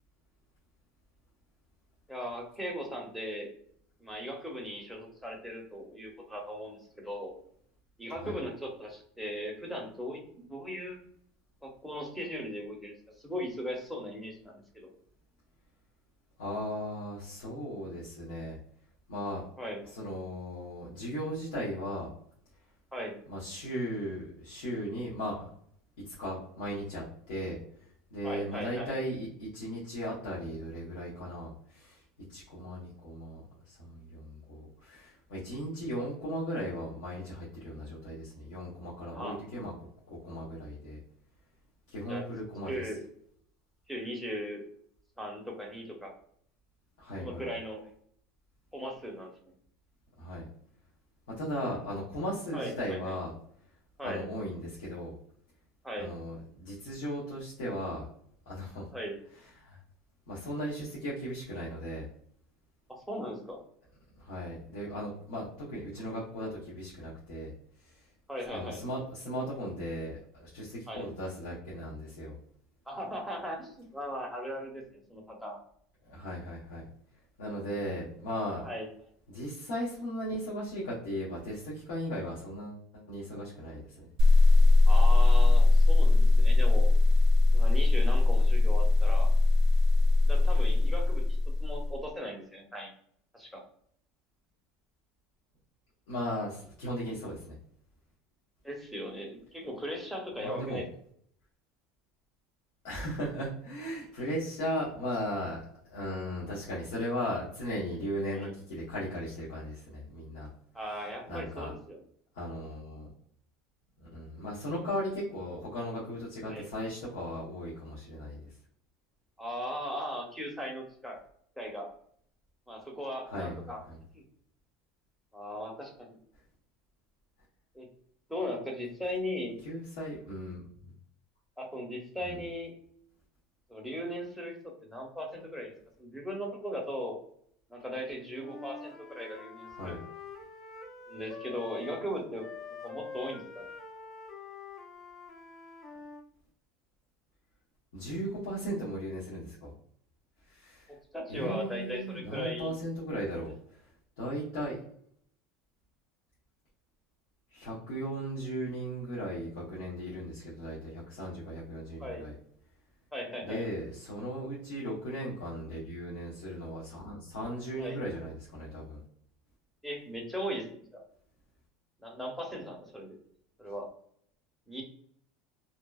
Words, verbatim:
いやー、慶吾さんって、今医学部に所属されてるということだと思うんですけど、医学部の人たちって普段どうい、どういう学校のスケジュールで動いてるんですか？すごい忙しそうなイメージなんですけど。ああ、そうですね。まあ、はい、その、授業自体は、はい、まあ、週、週に、まあ、いつか毎日あって、はい、で、まあ、はい、大はい。体いちにちあたりどれぐらいかな。いちコマ、にコマ、さん、よん、ご。まあ、いちにちよんコマぐらいは毎日入ってるような状態ですね。よんコマから多いあ、時はまあごコマぐらいで、基じゃあ、本フルコマです。週、週にじゅうさんとかにとか、そのはいはい。くらいのコマ数なんですね。はい。まあ、ただ、あの、コマ数自はい、はい、はい。体は、あの、はい、多いんですけど、はい、あの、実情としては、あの、はい。まあ、そんなに出席が厳しくないので、あ、そうなんですか？はい。で、あの、まあ、特にうちの学校だと厳しくなくて、はい、はい、あの、はい。スマ、スマートフォンで出席コーはい。ド出すだけなんですよ。あはははまあまあ、あるあるですね、そのパタはいはいはい。なので、ーン。まあ、はい。実際そんなに忙しいかって言えば、テスト期間以外はそんなに忙しくないですね。ああ、そうなんですね。でも、まあ二十何個も授業あったら、だ多分医学部って一つも落とせないんですよね、単位。確か。まあ、基本的にそうですね。ですよね。結構プレッシャーとかやまあでも、ばくないですか？プレッシャー、まあ、うん、確かにそれは常に留年の危機でカリカリしてる感じですね、みんな。ああー、やっぱりそうでなんか、すよ。あのーうん、まあその代わり結構他の学部と違ってはい。祭祀とかは多いかもしれないです。あーあー、救済の機会、機会が。まあそこははい、はい。なんとか。ああ、確かに。え、どうなんですか実際に、救済、うん、あ、その実際うん。に、その留年する人って何パーセントくらいですか？その自分のところだと、なんか大体じゅうごパーセントくらいが留年するはい。んですけど、医学部ってやっぱもっと多いんですかね？じゅうごパーセントも留年するんですか？僕たちは大体そえー、れくらい何パーセントぐらいだろう。です。だいたいひゃくよんじゅうにんぐらい学年でいるんですけど、だいたいひゃくさんじゅうからひゃくよんじゅうにんはい。ぐらい。はいはいはい。で、そのうちろくねんかんで留年するのはさんさんじゅうにんぐらいはい。じゃないですかね、多分。え、めっちゃ多いですね、じゃあ。な、何パーセントなんだ、それで。それは。に、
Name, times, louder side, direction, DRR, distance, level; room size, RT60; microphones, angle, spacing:
voice 1, 2.1-3.5 4.0-7.4 8.0-11.0 11.6-13.0 13.2-14.9 19.6-19.9 22.9-23.1 28.2-28.9 39.1-39.4 42.1-42.2 42.6-43.0 43.9-44.6 45.2-46.1 47.2-47.9 48.7-49.3 52.5-53.2 54.0-54.2 55.8-56.1 58.9-59.1 62.9-63.6 68.3-68.8 70.9-71.1 72.9-74.8 75.1-75.6 78.6-78.9 84.9-86.9 87.5-89.3 90.2-92.9 93.3-93.6 98.6-100.8 108.3-108.5 110.7-112.0 116.4-116.7 119.4-121.2 121.6-121.9 122.7-123.8 124.1-124.2 125.3-126.2 127.7-127.9 128.3-129.6 131.6-132.7 133.7-134.5 134.8-135.7 136.0-137.2 137.7-140.0 141.1-142.5 142.8-143.7 150.9-152.7 162.0-162.2 163.1-163.6 167.8-168.0 169.8-171.0 172.0-173.1 173.6-173.9 174.7-174.8, equal, ahead, 0 dB, 0.7 m, -38 dB
voice 2, 16.4-18.6 19.1-19.4 19.9-22.1 23.3-25.5 26.0-27.6 28.1-32.0 32.3-33.4 33.7-39.7 40.1-41.0 41.9-42.8 47.0-47.5 50.2-50.5 51.4-53.3 54.0-55.1 56.0-58.1 58.4-58.9 59.6-59.8 60.3-62.1 64.2-67.5 67.8-68.1 68.5-72.4 76.1-76.8 77.4-78.7 79.3-84.0 96.1-97.5 100.4-100.8 102.8-105.6 105.9-110.5 110.9-111.0 111.3-111.7 112.3-113.1 114.0-118.4 123.3-123.5 123.9-124.0 129.6-130.6 132.2-132.4 139.7-140.0 147.9-149.7 150.5-150.9 151.3-153.5 154.2-154.8 157.5-162.3 163.4-169.0, equal, 85° left, -6 dB, 0.8 m, -37 dB
sound 1, 84.2-92.0, left 2 dB, 45° right, 0.3 m, -21 dB
Wind instrument woodwind instrument, 138.4-142.1 142.4-146.2, left 5 dB, 35° left, 0.5 m, -45 dB
2.7 x 2.2 x 2.3 m, 0.64 s
supercardioid pair, 125°, 0 cm